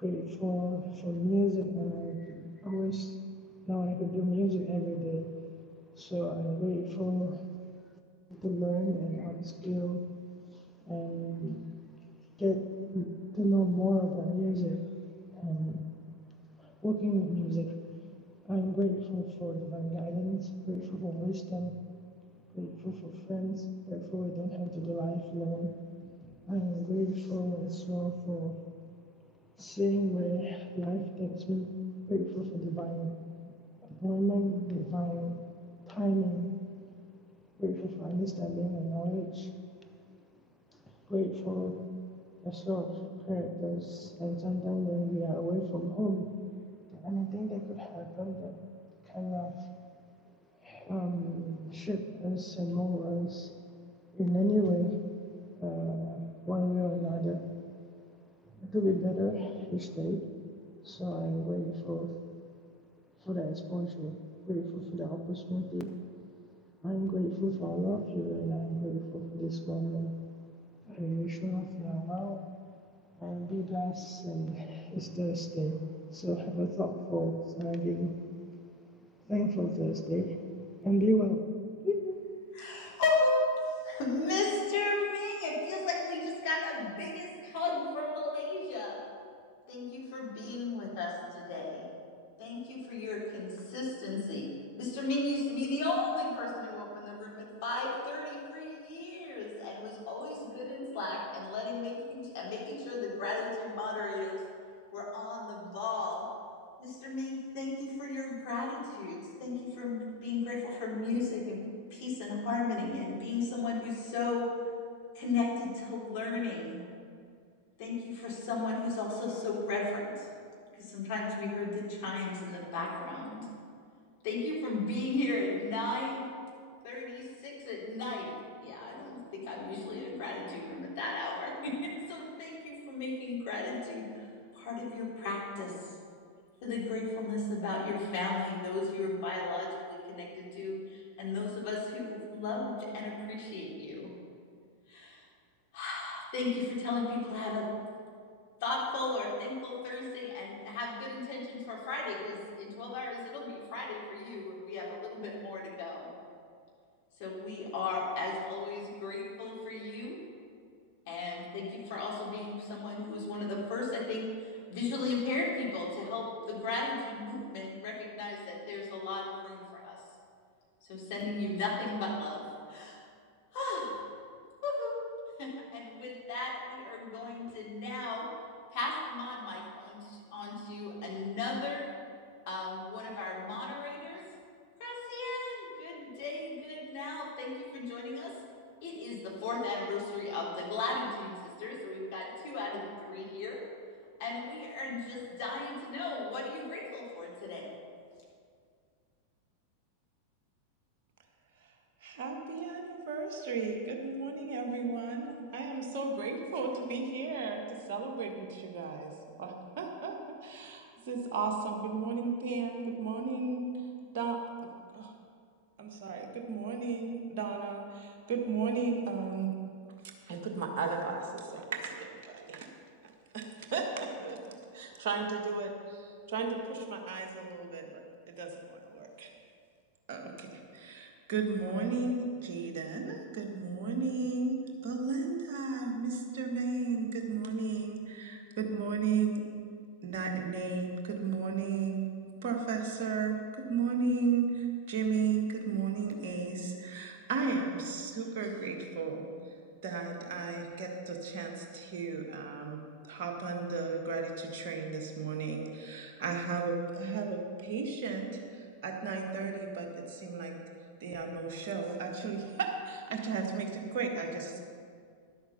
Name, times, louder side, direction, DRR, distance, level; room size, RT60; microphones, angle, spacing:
voice 1, 0.0-3.1 3.7-5.3 6.0-7.4 8.3-10.0 10.9-11.7 12.4-14.8 15.4-15.9 16.6-17.7 18.4-21.7 22.5-25.7 26.2-28.6 29.6-31.7 32.1-33.2 33.4-33.5 33.8-35.4 35.9-36.5 37.6-39.5 41.1-41.8 42.4-46.3 46.9-48.6 49.1-49.5 50.6-53.5 54.1-55.0 55.6-57.5 58.6-60.3 60.8-62.1 63.2-64.2 64.5-65.9 66.8-70.1 70.9-72.4 73.2-75.9 76.1-78.2 79.3-80.4 80.8-81.4 81.8-82.2, equal, 5° left, 4 dB, 0.9 m, -32 dB
voice 2, 82.5-83.4 83.8-89.0 89.7-91.9 92.4-94.5 94.8-104.4 104.9-106.2 106.8-111.6 111.9-114.5 115.1-116.8 117.8-120.3 120.8-123.5 124.2-126.3 126.8-128.3 128.6-134.2 134.5-135.7 136.6-144.1 144.9-145.2 145.7-147.6 148.6-156.1 157.2-160.2 161.1-169.9 170.9-172.4 172.7-173.0 173.5-174.0 174.6-174.9 175.4-178.2 178.7-181.8 182.5-184.2 184.8-188.3 188.8-193.6 194.2-197.6, left 3 dB, 50° left, -4 dB, 3.4 m, -35 dB
voice 3, 202.0-209.1 209.4-210.2 210.4-213.7 214.1-214.4 214.9-215.1 215.8-219.5 220.2-222.7 223.3-229.3 230.1-239.4 240.0-242.0 242.4-249.3 249.8-252.8 253.0-260.5 261.0-264.6, right 4 dB, 50° right, 2 dB, 1.6 m, -34 dB
11.5 x 7.9 x 5.7 m, 2.2 s
figure-of-eight pair, 90°, 0 cm